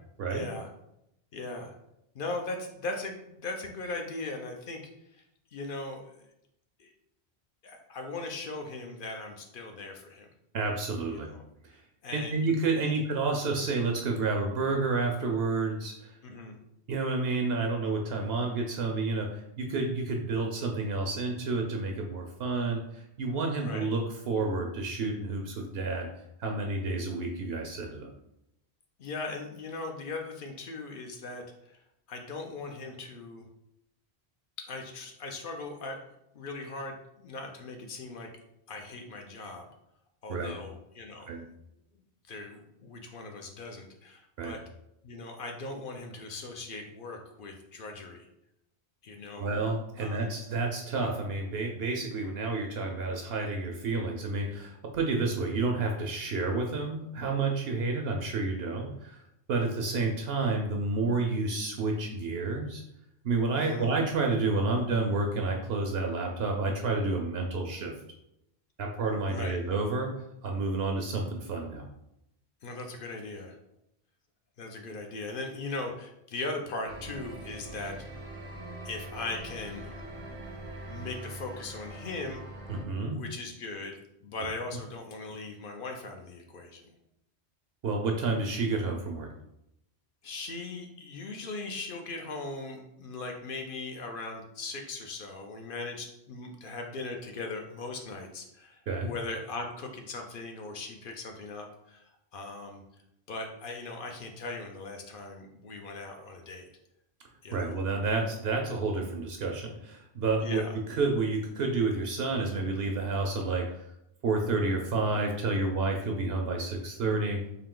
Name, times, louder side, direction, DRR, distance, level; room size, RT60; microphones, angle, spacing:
voice 1, 0.3-0.7 1.3-1.7 2.1-4.8 5.1-5.2 5.5-6.2 6.8-6.9 7.6-10.3 11.1-11.4 12.0-12.4 12.7-12.9 16.2-16.6 23.6-23.9 29.0-31.8 32.1-33.4 34.7-36.0 36.3-38.3 38.7-39.6 40.2-41.3 42.3-44.6 45.0-48.3 49.0-49.5 50.0-50.3 63.6-63.9 69.3-69.6 72.6-73.6 74.6-77.9 78.8-80.0 80.8-82.4 83.1-86.9 90.2-102.8 103.3-106.7 107.4-107.8 110.4-110.7, left 3 dB, 60° left, 3 dB, 0.7 m, -39 dB
voice 2, 10.5-11.3 11.7-11.8 12.1-16.1 16.9-26.1 26.4-28.1 40.3-40.6 41.3-41.4 44.4-44.5 49.4-59.2 59.5-62.8 63.2-67.9 68.8-70.1 70.4-71.8 82.7-83.2 87.8-89.3 98.9-99.1 107.5-110.6 110.9-113.9 114.2-117.4, right 3 dB, 70° right, 2 dB, 0.8 m, -30 dB
sound 1, 76.9-82.8, right 1 dB, 40° right, 0.5 m, -43 dB
3.7 x 2.7 x 3.7 m, 0.81 s
omnidirectional pair, 1.1 m